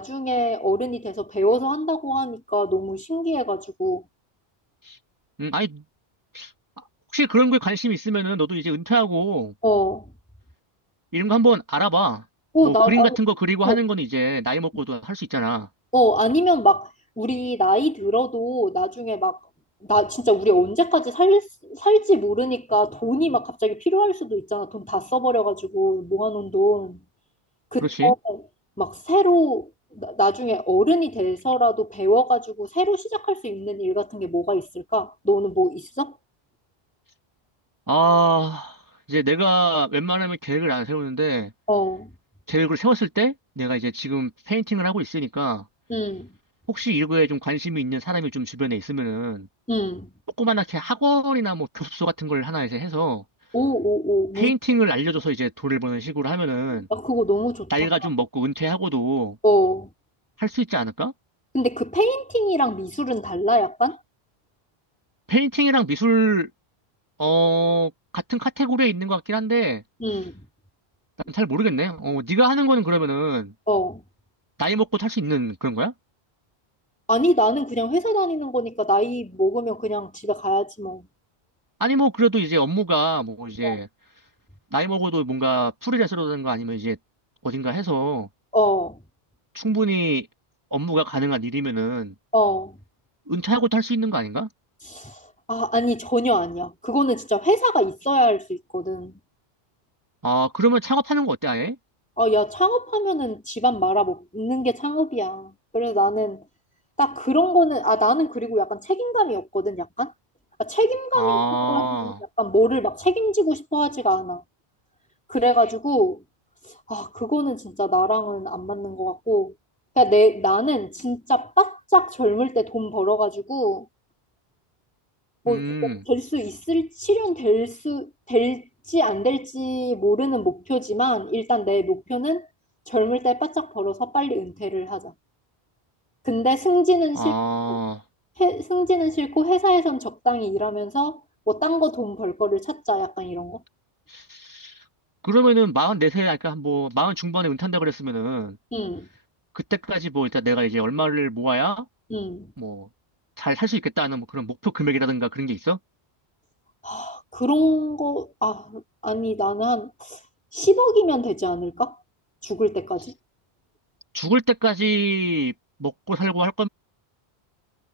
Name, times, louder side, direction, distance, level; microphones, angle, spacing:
voice 1, 0.0-4.0 9.6-10.1 12.5-13.2 13.6-13.8 15.9-16.9 17.2-19.4 19.8-27.1 27.7-28.4 28.8-36.1 41.7-42.1 45.9-46.3 49.7-50.1 53.5-54.5 56.9-57.7 59.4-59.9 61.5-64.0 70.0-70.5 73.7-74.0 77.1-81.1 83.6-83.7 88.5-89.0 92.3-92.8 94.9-95.2 95.5-99.2 102.2-106.5 107.0-110.1 110.6-111.4 111.7-114.4 115.3-116.2 116.9-119.5 120.0-123.9 125.4-125.6 126.1-132.5 132.9-135.1 136.2-137.3 137.7-137.8 138.4-141.2 141.5-143.6 148.7-149.1 152.1-152.5 156.8-160.2 160.5-161.9 162.4-163.1, equal, 5° left, 3.1 m, -22 dB
voice 2, 5.4-5.8 6.3-6.5 7.1-9.5 11.1-12.2 12.6-15.7 27.8-28.1 37.9-38.8 39.1-41.5 42.5-45.6 46.7-49.5 50.4-53.2 54.3-56.9 57.7-59.3 60.4-61.1 65.3-66.5 67.2-69.8 71.3-73.5 74.6-75.9 81.8-83.9 84.7-87.0 87.4-88.3 89.5-90.3 90.7-92.1 93.3-94.5 100.2-101.7 111.2-112.2 125.5-126.0 137.1-138.0 144.1-144.8 145.2-148.6 149.5-151.8 152.6-152.9 153.4-155.8 164.1-165.5 165.8-166.7, right 2 dB, 20° right, 1.5 m, -22 dB
omnidirectional pair, 1.1 m